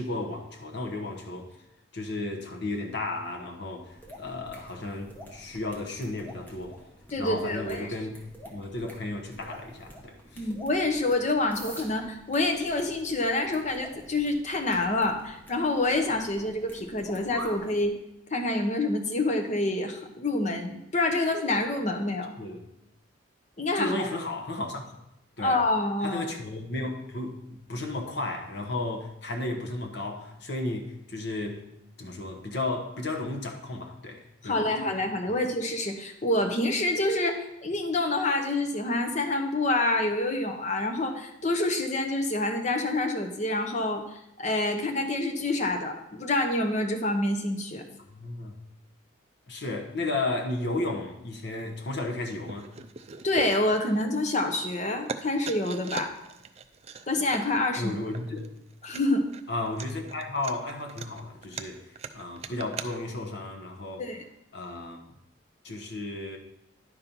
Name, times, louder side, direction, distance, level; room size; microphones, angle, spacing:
voice 1, 0.0-1.5 1.9-6.8 7.2-8.2 8.5-10.5 22.4-22.6 23.8-25.0 25.4-25.6 26.0-31.7 32.0-34.7 48.1-48.5 49.5-52.7 57.7-58.5 59.5-64.1 64.5-65.1 65.6-66.4, left 2 dB, 55° left, 1.1 m, -34 dB
sound 1, 3.9-17.9, equal, 10° left, 1.1 m, -47 dB
voice 2, 7.1-7.9 10.4-17.9 18.3-22.3 23.6-24.1 25.4-26.2 34.4-47.8 53.2-56.1 57.1-57.9 58.8-59.2 64.0-64.2, left 2 dB, 35° left, 0.9 m, -27 dB
sound 2, 51.9-52.1 52.5-54.6 54.8-63.0, right 5 dB, 30° right, 0.4 m, -40 dB
10.5 x 4.4 x 5.3 m
head